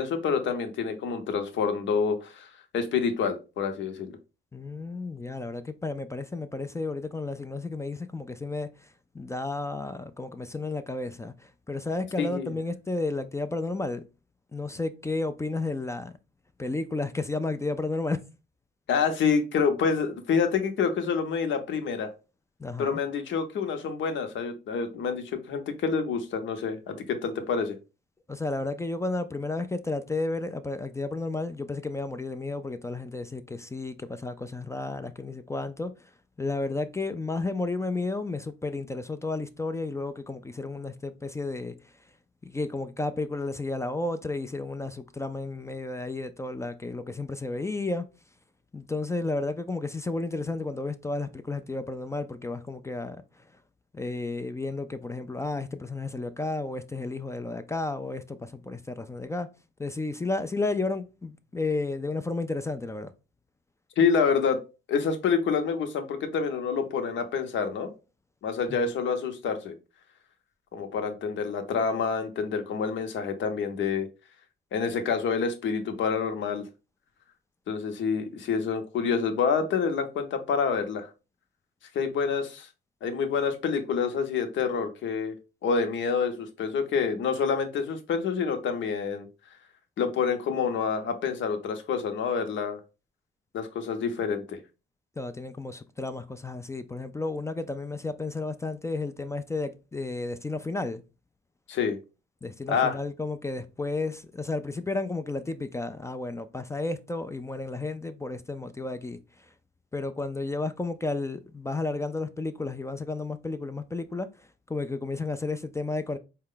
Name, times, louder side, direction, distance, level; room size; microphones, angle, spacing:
voice 1, 0.0-4.1 12.2-12.5 18.9-22.1 22.8-27.7 64.0-64.6 64.9-67.9 68.4-69.7 70.7-74.1 74.7-76.6 77.7-81.1 81.9-82.7 83.0-85.3 85.6-89.3 90.0-92.8 93.5-94.6 101.7-102.0 102.7-103.0, left 6 dB, 70° left, 0.8 m, -27 dB
voice 2, 4.5-14.0 14.5-16.2 16.6-18.2 22.6-23.0 28.3-36.1 36.4-41.9 42.4-48.1 48.7-53.4 53.9-59.5 59.8-63.1 68.7-68.8 95.2-101.0 102.4-109.5 109.9-116.2, left 3 dB, 15° left, 0.3 m, -32 dB
4.5 x 2.2 x 3.7 m
cardioid pair, 90°, 20 cm